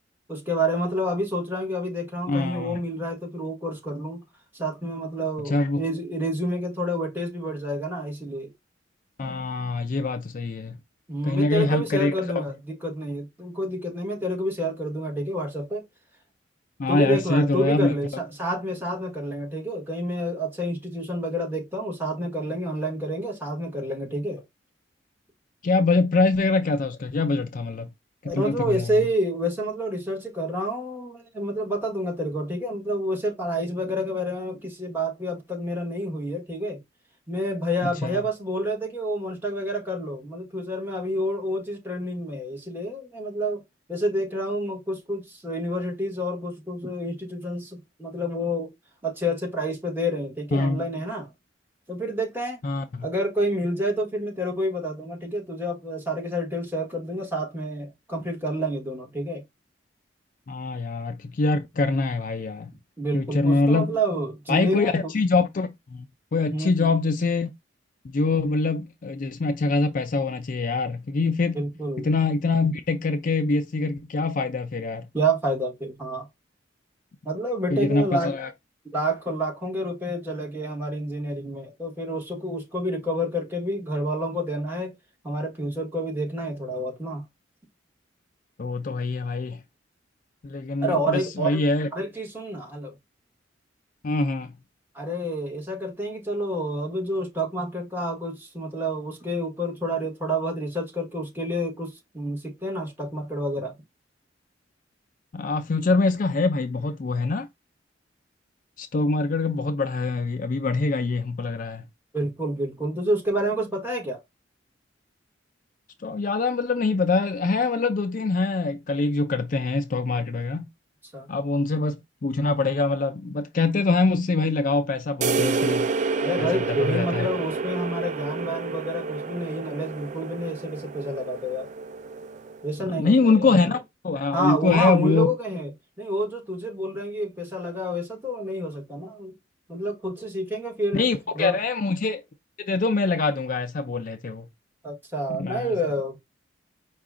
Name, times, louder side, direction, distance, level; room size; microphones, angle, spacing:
voice 1, 0.3-4.2 4.5-8.5 11.1-15.8 16.9-24.4 28.2-36.8 37.3-43.6 43.9-48.7 49.0-51.3 51.9-52.6 53.0-59.4 63.0-64.9 66.5-66.7 71.5-72.1 75.1-76.3 77.2-78.3 78.9-84.9 85.2-87.2 90.8-91.6 91.9-93.0 94.9-103.7 112.1-114.2 121.1-121.3 126.2-131.7 132.6-133.6 134.3-135.7 136.0-139.3 139.7-141.0 141.3-141.6 144.8-146.2, equal, 10° right, 1.5 m, -29 dB
voice 2, 2.3-2.8 5.4-5.8 9.2-10.8 11.2-12.1 16.8-17.9 25.6-27.9 28.2-29.0 37.8-38.2 50.5-50.9 52.6-53.1 60.5-62.7 63.1-64.0 64.5-66.1 66.3-67.5 68.0-71.6 72.0-75.1 77.7-78.5 88.6-89.6 90.4-91.9 94.0-94.5 105.3-107.5 108.8-111.8 116.0-120.7 121.3-125.9 126.4-127.3 132.9-133.8 134.0-135.3 140.9-142.2 142.6-144.5 145.3-145.9, left 3 dB, 45° left, 0.4 m, -24 dB
sound 1, 125.2-132.7, right 4 dB, 40° right, 0.3 m, -29 dB
4.9 x 2.3 x 3.6 m
head